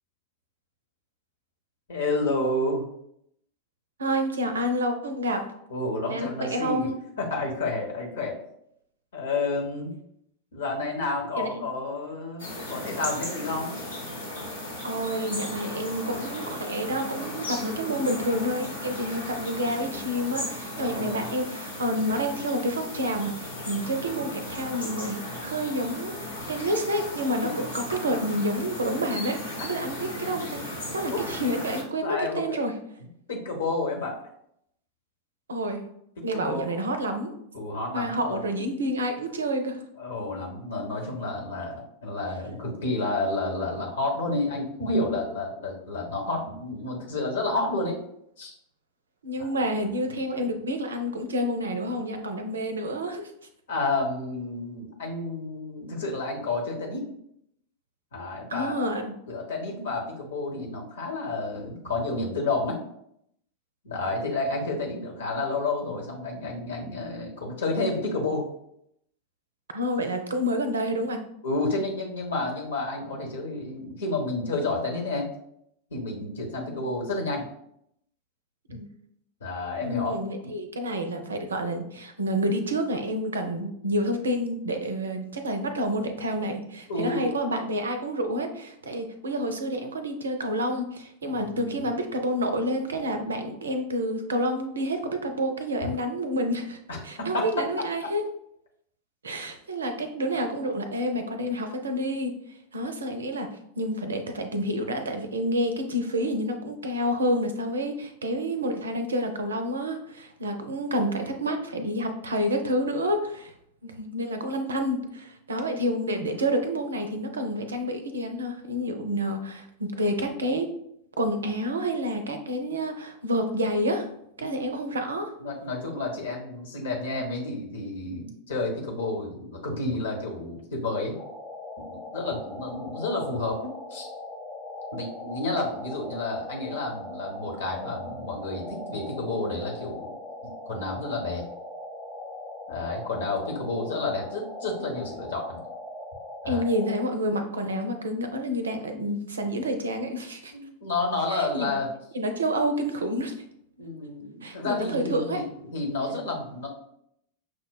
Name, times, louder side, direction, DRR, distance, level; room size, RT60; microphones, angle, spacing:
voice 1, 1.9-2.9 5.7-6.9 7.2-8.4 9.1-9.9 10.5-13.8 20.7-21.3 27.4-27.6 31.1-31.3 32.0-32.6 33.3-34.2 36.2-36.6 37.5-38.5 40.0-48.0 48.4-48.5 49.4-49.5 53.7-57.1 58.1-58.7 59.3-62.8 63.8-68.5 71.4-75.3 75.9-77.5 79.4-80.2 86.9-87.3 91.2-91.7 95.8-95.9 96.9-97.6 98.0-98.1 124.4-124.5 125.4-131.1 131.8-133.6 133.9-134.1 134.9-140.1 140.4-141.4 142.7-145.6 146.4-146.6 150.5-151.9 153.8-155.5 155.7-156.7, left 2 dB, 60° left, 1 dB, 0.9 m, -30 dB
voice 2, 4.0-5.5 6.1-6.9 11.4-11.6 14.8-32.7 35.5-35.8 36.2-37.3 37.9-39.8 49.2-53.3 58.5-59.1 69.7-71.2 76.5-76.9 78.7-78.9 79.8-96.8 97.0-98.2 99.2-102.3 102.7-103.5 103.8-113.5 113.8-120.7 121.2-124.1 124.4-125.3 146.5-150.5 151.3-151.7 152.1-153.3 154.4-155.4, equal, 70° right, 6 dB, 0.5 m, -29 dB
sound 1, 12.4-31.8, left 1 dB, 80° left, 1.3 m, -36 dB
sound 2, 131.2-147.0, left 2 dB, 5° left, 0.5 m, -40 dB
6.3 x 2.1 x 2.3 m, 0.74 s
figure-of-eight pair, 90°, 0 cm